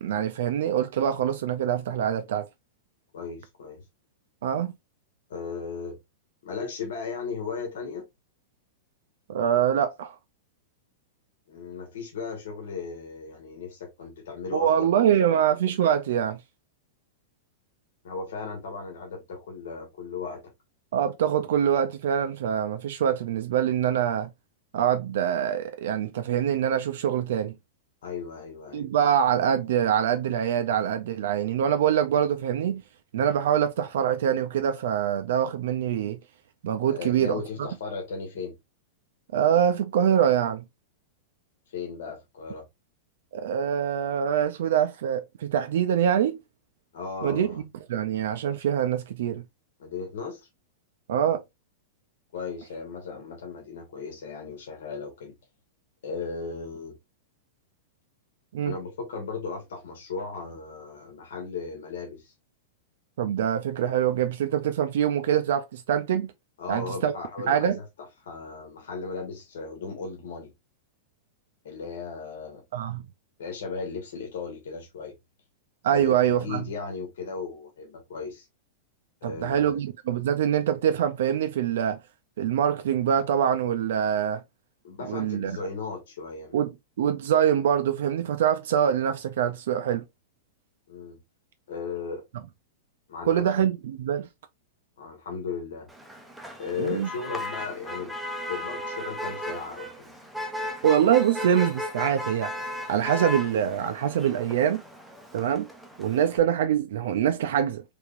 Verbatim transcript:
يعني فاهمني، قلت بقى خلاص انا كده هفتح العيادة بتاعتي. كويس كويس. اه. أه مالكش بقى يعني هواية تانية؟ آه لا. مفيش بقى شغل يعني نفسك كنت تعمله أصلا؟ والله ما فيش وقت يعني. هو فعلا طبعا القعدة بتاكل كل وقتك. اه بتاخد كل وقت فعلا، فما فيش وقت بالنسبة لي ان انا اقعد، آه، يعني انت فاهمني ان انا اشوف شغل تاني. أيوه أيوه أيوه. بقى على قد على قد العيادة، على قد العيانين، وانا بقول لك برضه فاهمني ان انا بحاول افتح فرع تاني وكده، فده واخد مني مجهود آه، كبير ناوي تفتح اصلا. فرع تاني فين؟ آه في القاهرة يعني. فين بقى في القاهرة؟ آه اسمه ده في, في تحديدا يعني مدينة آه. نصر، يعني عشان فيها ناس كتير. مدينة نصر؟ اه. كويس، يعني مثلا مثلا مدينة كويسة يعني وشغالة وكده. آه، أنا مم. بفكر برضو أفتح مشروع آه، محل ملابس. طب ده فكرة حلوة جدا، بس انت بتفهم فيهم وكده تعرف تستنتج، يعني اه تستنتج بحاول عايز حاجة. افتح آه، محل ملابس هدوم اولد ماني، اللي هي اه. اللي هي شبه اللبس الايطالي كده شويه. آه، ايوه ايوه جديد فاهم. يعني وكده وهيبقى كويس. طب ده حلو آه، جدا، وبالذات ان انت بتفهم فاهمني في ال- في الماركتينج بقى طبعا، وال بفهم في وال الديزاينات شويه. وال- والديزاين برضه فاهمني، فتعرف تسوق لنفسك يعني تسويق حلو. مم. آه، ما كل ده عندكش. حلو بالنسبة لي. آه، الحمد لله. آه، مم. شغلك بقى يعني تقدر تشتغل كام ساعة مثلا؟ والله بص، هي مش بالساعات، هي على حسب ال... على حسب الايام. تمام. والناس اللي انا حاجز، لو الناس اللي حاجزه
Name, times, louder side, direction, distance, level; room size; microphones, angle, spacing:
voice 1, 0.0-2.5 4.4-4.7 9.3-10.2 14.5-16.4 20.9-24.3 24.7-27.5 28.7-32.8 33.1-36.2 36.6-37.4 39.3-40.6 43.3-46.4 47.2-47.6 47.9-49.4 51.1-51.4 58.5-58.8 63.2-66.3 66.7-67.1 67.5-67.8 72.7-73.0 75.8-76.7 79.2-82.0 82.4-84.4 85.0-85.6 86.5-90.0 93.2-94.3 96.8-97.1 100.8-104.8 105.3-105.7 106.0-107.8, right 9 dB, 60° right, 0.4 m, -24 dB
voice 2, 3.1-3.8 5.3-6.0 6.4-8.1 11.5-15.4 18.0-20.5 28.0-28.8 36.8-38.6 41.7-42.6 46.9-47.6 49.8-50.5 52.3-55.3 56.0-57.0 58.6-62.3 66.6-67.8 68.2-70.5 71.6-72.6 73.4-75.1 75.9-78.5 79.2-79.8 84.8-86.6 90.9-91.2 91.7-92.2 93.1-93.7 95.0-95.9 96.6-98.1 98.5-100.1, left 5 dB, 70° left, 1.3 m, -36 dB
Motor vehicle (road), 95.9-106.4, left 1 dB, ahead, 0.4 m, -36 dB
3.4 x 3.2 x 2.5 m
supercardioid pair, 180°, 0 cm